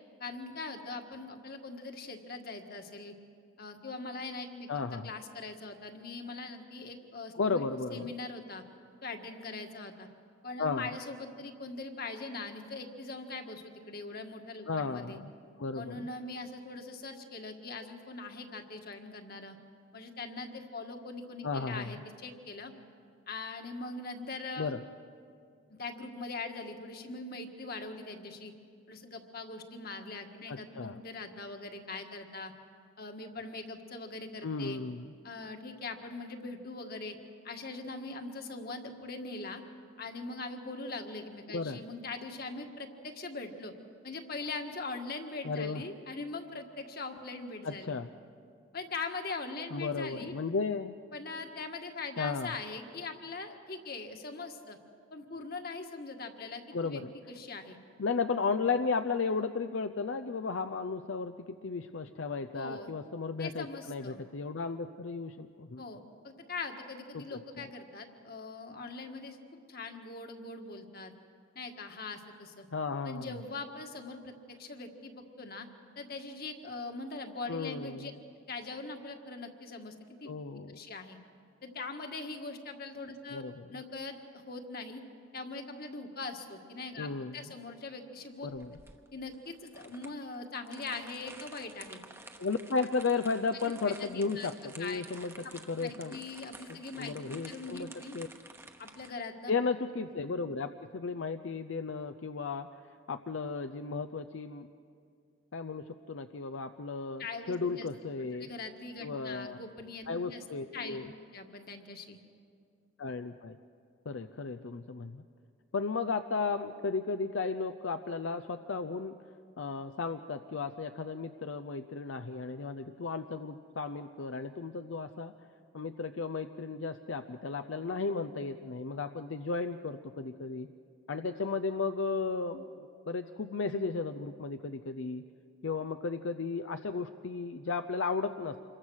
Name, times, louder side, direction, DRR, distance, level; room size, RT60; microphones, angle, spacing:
voice 1, 0.2-3.1 3.6-4.7 5.0-8.6 9.0-10.1 10.4-15.2 15.7-19.6 19.9-22.7 23.3-24.7 25.7-28.5 28.9-32.5 33.0-34.8 35.2-37.2 37.4-39.6 40.0-43.7 44.0-48.0 48.7-50.3 51.1-54.8 55.1-57.0 57.3-57.8 62.5-62.9 63.4-64.2 65.8-69.4 69.7-71.1 71.6-72.7 73.0-75.7 76.0-78.1 78.5-79.9 80.2-80.3 80.7-81.2 81.6-83.4 83.7-85.0 85.3-88.5 89.1-92.0 93.6-93.7 94.0-94.5 94.8-95.0 95.8-98.2 98.8-99.5 107.2-107.9 108.4-110.4 110.7-111.0 111.3-112.2, left 3 dB, 50° left, 5 dB, 1.7 m, -41 dB
voice 2, 4.7-5.1 7.3-8.1 10.6-10.9 14.7-15.3 15.6-16.1 21.4-22.0 24.6-24.8 30.5-31.0 34.4-35.1 41.5-41.8 45.4-45.8 47.6-48.1 49.7-51.0 52.2-52.5 56.7-57.1 58.0-65.8 67.1-67.6 72.7-73.3 77.5-78.1 80.2-80.8 83.3-83.7 87.0-87.4 88.4-88.7 92.4-96.2 96.7-98.3 99.5-102.7 103.1-104.7 105.5-108.5 109.0-109.6 110.1-111.1 113.0-113.6 114.1-115.2 115.7-119.2 119.6-125.3 125.7-130.7 131.1-135.2 135.6-138.6, left 4 dB, 75° left, 9 dB, 0.6 m, -34 dB
sound 1, 88.5-99.1, right 2 dB, 15° right, 1.0 m, -52 dB
27.0 x 22.5 x 6.4 m, 2.3 s
head